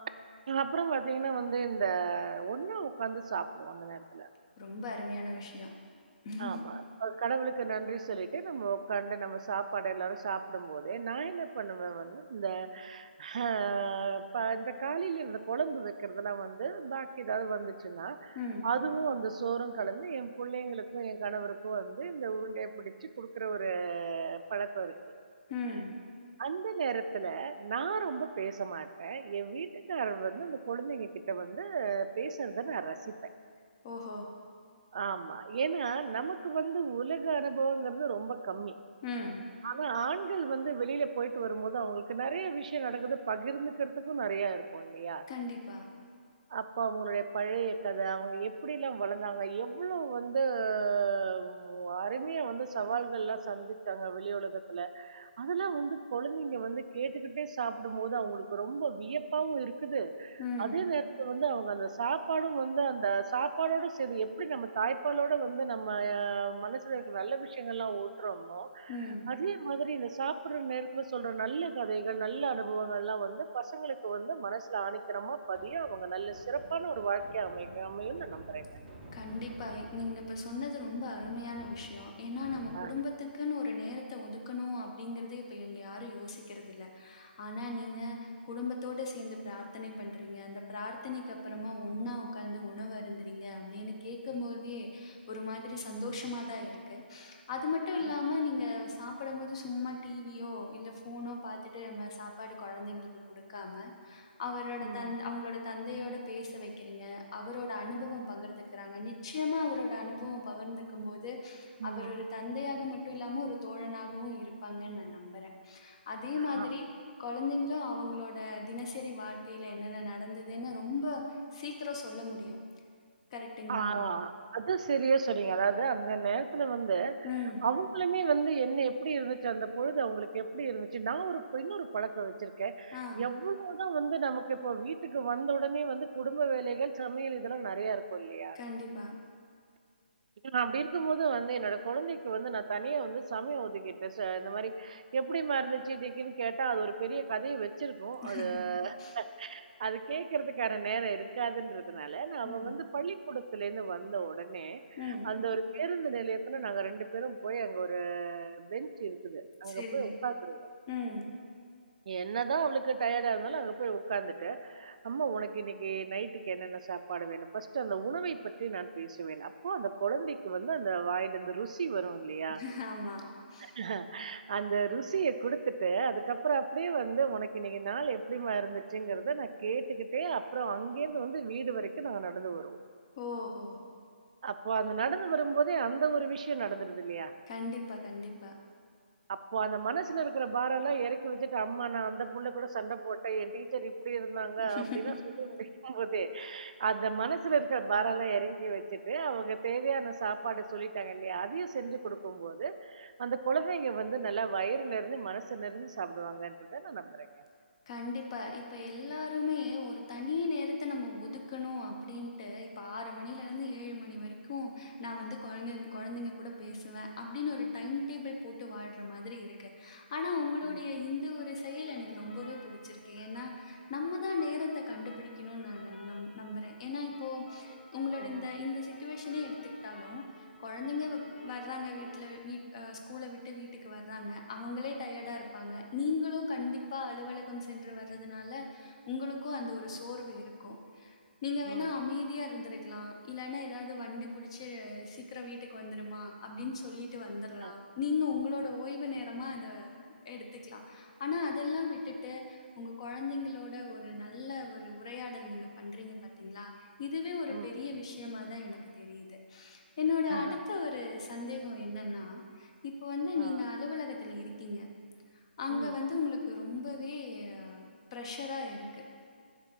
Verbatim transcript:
அப்புறம் பார்த்தீங்கன்னா வந்து இந்த ஒண்ணா உட்காந்து சாப்பிடுவோம் அந்த நேரத்துல. ரொம்ப அருமையான விஷயம். ஆமா. அ கடவுளுக்கு நன்றி சொல்லிட்டு நம்ம உட்காந்து நம்ம சாப்பாடு எல்லாரும் சாப்பிடும்போதே, நான் என்ன பண்ணுவேன் வந்து, இந்த அ ப இந்த காலையில இந்த குழம்பு வைக்கிறதெல்லாம் வந்து பாக்கி ஏதாவது வந்துச்சுன்னா, ம். அதுவும் அந்த சோறும் கலந்து என் புள்ளைங்களுக்கும், என் கணவருக்கும் வந்து இந்த உருண்டைய பிடிச்சு குடுக்குற ஒரு பழக்கம் இருக்கு. ம். அந்த நேரத்துல நான் ரொம்ப பேச மாட்டேன். என் வீட்டுக்காரர் வந்து அந்த குழந்தைங்க கிட்ட வந்து பேசுறத நான் ரசிப்பேன். ஓஹோ! ஆமா. ஏன்னா, நமக்கு வந்து உலக அனுபவங்கிறது ரொம்ப கம்மி. ம். ஆனா, ஆண்கள் வந்து வெளியில போயிட்டு வரும்போது, அவங்களுக்கு நெறைய விஷயம் நடக்குது. பகிர்ந்துக்கிறதுக்கும் நெறையா இருக்கும் இல்லையா? கண்டிப்பா. அப்ப அவங்களுடைய பழைய கதை, அவங்க எப்படிலாம் வளர்ந்தாங்க, எவ்வளோ வந்து ம் அருமையா வந்து சவால்கள்லாம் சந்திச்சாங்க வெளி உலகத்துல. அதெல்லாம் வந்து குழந்தைங்க வந்து கேட்டுக்கிட்டே சாப்பிடும்போது, அவங்களுக்கு ரொம்ப வியப்பாவும் இருக்குது. அதே ம். நேரத்துல வந்து அவங்க அந்த சாப்பாடும் வந்து அந்த சாப்பாடோட சரி எப்படி நம்ம தாய்ப்பாலோட வந்து நம்ம அஹ், மனசுல இருக்க நல்ல விஷயங்கள்லாம் ஊட்டுறோமோ ம். அதே மாதிரி இந்த சாப்பிடுற நேரத்துல சொல்ற நல்ல கதைகள் நல்ல அனுபவங்கள்லாம் வந்து பசங்களுக்கு வந்து மனசுல ஆணித்தரமா பதிய அவங்க நல்ல சிறப்பான ஒரு வாழ்க்கை அமைக்க அமையும் நான் நம்புறேங்க. கண்டிப்பா. நீங்க இப்ப சொன்னது ரொம்ப அருமையான விஷயம். ஏன்னா, நம்ம ஆ, குடும்பத்துக்குன்னு ஒரு நேரத்த ஒதுக்கணும் அப்படிங்கிறதே இப்ப இங்க யாரும் யோசிக்கிறதில்ல. ஆனா, நீங்க குடும்பத்தோட சேர்ந்து பிரார்த்தனை பண்றீங்க. அந்த பிரார்த்தனைக்கு அப்புறமா ஒண்ணா உட்காந்து உணவு அருந்துறீங்க அப்படின்னு கேட்கும்போதே ஒரு மாதிரி சந்தோஷமா தான் இருக்கு. அது மட்டும் இல்லாம நீங்க சாப்பிடும்போது சும்மா டிவியோ, இல்ல ஃபோனோ பார்த்துட்டு நம்ம சாப்பாடு குழந்தைங்களுக்கு குடுக்காம, அவரோட தந் ம், அவங்களோட தந்தையோட பேச வைக்கிறீங்க. அவரோட அனுபவம் பகிர்ந்துக்கிறாங்க. நிச்சயமா அவரோட அனுபவம் பகிர்ந்துக்கும்போது, அவர் ம். ஒரு தந்தையாக மட்டும் இல்லாம ஒரு தோழனாகவும் இருப்பாங்கன்னு நான் நம்புறேன். அதே மாதிரி குழந்தைங்களும் அவங்களோட தினசரி வாழ்க்கையில என்னென்ன நடந்ததுன்னு ரொம்ப சீக்கிரம் சொல்ல முடியும். ஆ, கரெக்ட்டுங்களா? அது சரியா சொன்னீங்க. அதாவது அந்த நேரத்துல வந்து ம். அவங்களுமே வந்து என்ன எப்படி இருந்துச்சு, அந்த பொழுது அவங்களுக்கு எப்படி இருந்துச்சு. நான் ஒரு இப்ப இன்னொரு பழக்கம் வச்சிருக்கேன். ஆ. எவ்வளவுதான் வந்து நமக்கு இப்போ வீட்டுக்கு வந்த உடனே வந்து குடும்ப வேலைகள், சமையல் இதெல்லாம் நெறைய இருக்கும் இல்லையா? கண்டிப்பா. அப்படி இருக்கும்போது வந்து என்னோட குழந்தைக்கு வந்து நான் தனியா வந்து சமயம் ஒதுக்கிட்டேன். ச இந்த மாரி எப்படிம்மா இருந்துச்சு இன்னைக்குன்னு கேட்டா, அது ஒரு பெரிய கதைய வச்சிருக்கும். அது அது கேட்கறதுக்கான நேரம் இருக்காதுன்றதுனால, நாம வந்து ம். பள்ளிக்கூடத்துலேருந்து வந்த உடனே, அந்த ம். ஒரு பேருந்து நிலையத்துல நாங்க ரெண்டு பேரும் போய் அங்க ஒரு பெஞ்ச் இருக்குது. அங்க போய் சரி. உட்காந்துருவோம். ம். என்னதான் அவளுக்கு டயர்டா இருந்தாலும் அங்க போய் உட்கார்ந்துட்டு, "அம்மா உனக்கு இன்னைக்கு நைட்டுக்கு என்னென்ன சாப்பாடு வேணும்?" ஃபர்ஸ்ட்டு அந்த உணவை பற்றி நான் பேசுவேன். அப்போ அந்த குழந்தைக்கு வந்து அந்த வாயிலிருந்து ருசி வரும் இல்லையா? ஆமா. அந்த ருசிய குடுத்துட்டு, அதுக்கப்புறம் அப்படியே வந்து, "உனக்கு இன்னைக்கு நாள் எப்படிம்மா இருந்துச்சுங்கிறத" நான் கேட்டுக்கிட்டே, அப்புறம் அங்கேருந்து வந்து வீடு வரைக்கும் நாங்க நடந்து வருவோம். ஓஹோ! அப்போ அந்த நடந்து வரும்போதே அந்த ஒரு விஷயம் நடந்துருது இல்லையா? கண்டிப்பா, கண்டிப்பா. அப்போ அந்த மனசுல இருக்கிற பாரம்லாம் இறக்கி வச்சுட்டு, "அம்மா நான் அந்த புள்ள கூட சண்டை போட்டேன். என் டீச்சர் இப்படி இருந்தாங்க." அப்படிலாம் சொல்லி முடிக்கும்போதே, அந்த மனசுல இருக்கிற பாரம்லாம் இறக்கி வச்சுட்டு, அவங்க தேவையான சாப்பாடு சொல்லிட்டாங்க இல்லையா? அதையும் செஞ்சு குடுக்கும்போது, அந்த குழந்தைங்க வந்து நல்லா வயிறு நிறைஞ்சு, மனசு நிறைஞ்சு சாப்பிடுவாங்கன்றத நான் நம்புறேங்க. கண்டிப்பா. இப்ப எல்லாருமே ஒரு தனி நேரத்த நம்ம ஒதுக்கணும் அப்டின்ட்டு, இப்ப ஆறு மணிலேருந்து ஏழு மணி வரைக்கும் நான் வந்து குழந்தைங்க குழந்தைங்க கூட பேசுவேன். அப்டின்னு ஒரு டைம் டேபிள் போட்டு வாழ்ற மாதிரி இருக்கு. ஆனா ம். உங்களுடைய இந்த ஒரு செயல் எனக்கு ரொம்பவே பிடிச்சிருக்கு. ஏன்னா, நம்ம தான் நேரத்த கண்டுபிடிக்கணும்னு நான் நம் நம்புறேன். ஏன்னா இப்போ உங்களோட இந்த ம். இந்த சிச்சுவேஷனே எடுத்துக்கிட்டாலும், குழந்தைங்க வர்றாங்க வீட்ல வீட் அ ஸ்கூல விட்டு வீட்டுக்கு வர்றாங்க. அவங்களே டயர்டா இருப்பாங்க. நீங்களும் கண்டிப்பா அலுவலகம் சென்று வர்றதுனால, உங்களுக்கும் அந்த ஒரு சோர்வு இருக்கும். நீங்க வேணா ம். அமைதியா இருந்திருக்கலாம். இல்லன்னா ஏதாவது வண்டி புடிச்சு "சீக்கிரம் வீட்டுக்கு வந்துருமா" அப்படின்னு சொல்லிட்டு வந்துரலாம். நீங்க உங்களோட ஓய்வு நேரமா அத எடுத்துக்கலாம். ஆனா அதெல்லாம் விட்டுட்டு, உங்க குழந்தைங்களோட ஒரு நல்ல ஒரு உரையாடல் நீங்க பண்றீங்க பார்த்தீங்களா? இதுவே ஒரு ம். பெரிய விஷயமா தான் எனக்கு தெரியுது. என்னோட அடுத்த ஒரு சந்தேகம் என்னன்னா, இப்போ வந்து ஆ. நீங்க அலுவலகத்தில இருக்கீங்க. அங்க ம். வந்து உங்களுக்கு ரொம்பவே அ பிரஷரா இருக்கு.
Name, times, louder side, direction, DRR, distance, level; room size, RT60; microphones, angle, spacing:
voice 1, 0.5-4.3 6.4-18.4 18.6-24.9 26.4-33.3 34.9-38.8 39.6-45.3 46.5-69.0 69.3-78.8 82.7-82.9 104.8-105.1 111.8-112.2 116.6-116.7 123.7-127.3 127.6-138.6 140.4-154.8 155.2-160.7 162.1-172.6 173.6-182.8 184.4-187.4 189.3-207.4 220.7-220.8 228.2-228.5 241.7-241.9 247.6-247.7 257.5-257.7 260.3-260.5 263.4-263.6 265.7-265.9, right 6 dB, 40° right, 9 dB, 0.3 m, -33 dB
voice 2, 4.6-5.7 6.2-6.6 18.3-18.7 25.5-25.9 33.8-34.3 39.0-39.4 45.3-45.8 60.4-60.8 68.9-69.3 79.1-88.2 88.4-116.9 117.2-121.2 121.5-122.6 123.3-124.1 127.2-127.6 132.9-133.3 138.5-139.1 148.2-148.5 149.0-149.1 152.4-152.7 155.0-155.3 159.7-160.1 160.9-161.3 172.6-173.2 173.5-173.7 183.2-183.8 187.5-188.5 194.6-195.0 207.9-229.6 229.8-230.2 230.6-241.2 241.4-250.0 250.2-264.9 265.6-267.8 268.1-268.9, left 3 dB, 30° left, 2 dB, 0.7 m, -37 dB
sound 1, 75.5-83.2, right 1 dB, 10° right, 0.9 m, -51 dB
sound 2, 221.3-232.3, left 2 dB, 65° left, 1.4 m, -53 dB
9.8 x 3.6 x 6.0 m, 2.1 s
hypercardioid pair, 170°, 6 cm